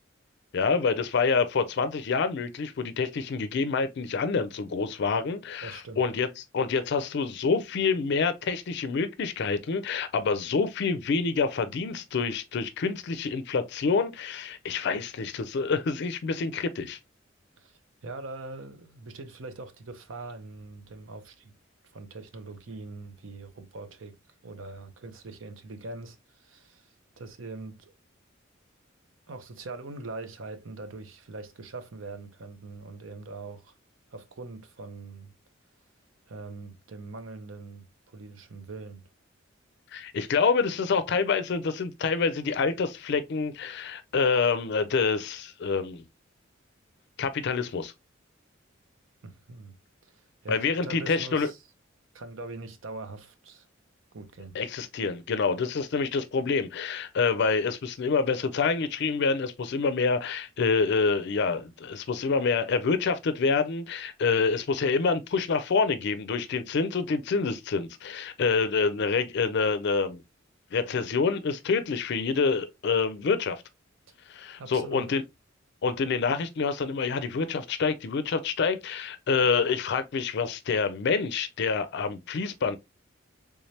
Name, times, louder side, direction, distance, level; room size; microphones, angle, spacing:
voice 1, 0.5-17.0 39.9-46.0 47.2-47.9 50.5-51.5 54.5-70.2 70.7-73.6 74.3-75.2 75.8-82.8, left 5 dB, 60° left, 0.4 m, -27 dB
voice 2, 5.6-6.0 17.6-21.5 21.8-24.2 24.4-27.9 29.3-33.7 34.1-35.3 36.3-39.1 49.2-49.8 50.0-51.6 52.1-53.7 54.1-54.6 74.6-75.1, right 3 dB, 75° right, 0.6 m, -42 dB
3.4 x 3.2 x 2.7 m
head